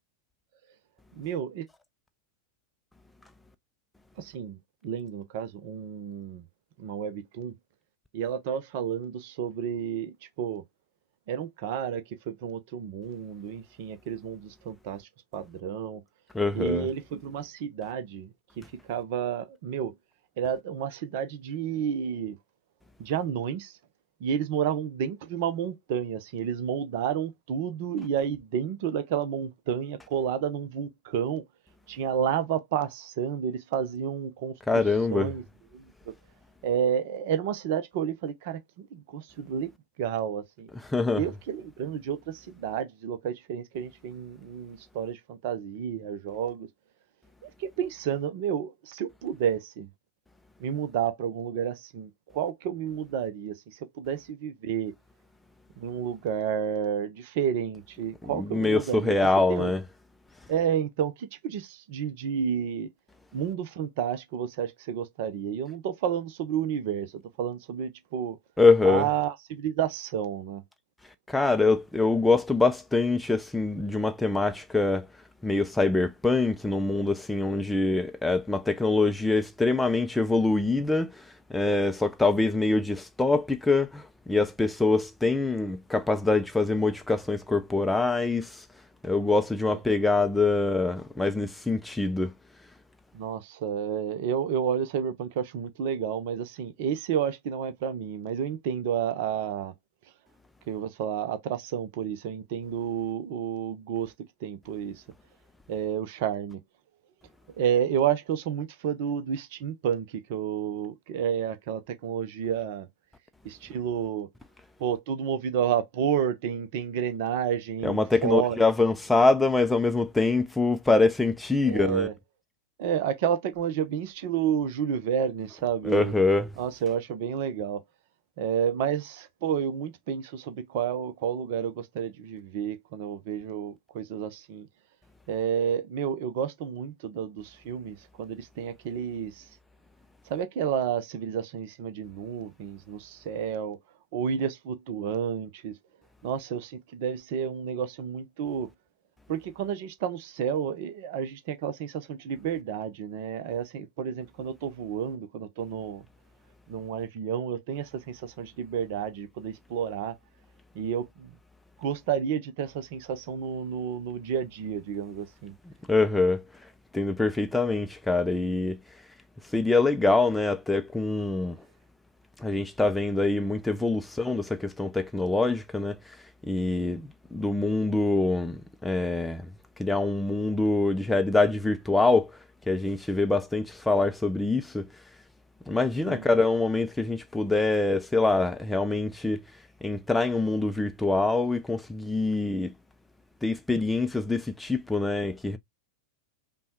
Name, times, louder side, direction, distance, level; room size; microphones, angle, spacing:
voice 1, 1.2-1.7 4.2-6.5 6.8-7.5 8.1-10.6 11.3-16.0 16.5-19.9 20.4-22.4 23.0-23.8 24.2-31.4 31.9-34.8 35.1-35.4 35.7-36.1 36.6-39.7 40.0-40.7 41.2-46.7 47.4-49.9 50.6-54.9 55.8-59.2 59.5-59.7 60.5-62.9 63.3-68.4 68.9-70.6 89.7-89.8 93.1-99.7 100.7-104.1 104.4-105.0 105.7-106.6 107.6-112.9 113.4-114.3 114.8-118.6 121.7-122.1 122.8-126.1 126.6-127.8 128.4-134.7 135.3-139.5 140.3-143.8 144.1-145.8 146.2-148.7 149.3-156.1 156.7-160.2 160.7-161.3 161.8-165.5 186.1-186.3, right 8 dB, 50° right, 0.7 m, -30 dB
voice 2, 16.3-16.9 34.7-35.3 40.9-41.2 58.2-59.8 68.6-69.1 71.3-75.1 75.4-81.2 81.5-88.6 89.0-92.3 117.8-122.1 125.8-126.5 165.9-166.4 166.9-168.8 169.5-171.6 172.4-176.2 176.4-179.5 179.8-182.3 182.7-184.9 185.7-189.4 189.8-192.7 193.4-195.6, left 3 dB, 5° left, 0.5 m, -24 dB
5.3 x 2.3 x 2.9 m
figure-of-eight pair, 90°, 0 cm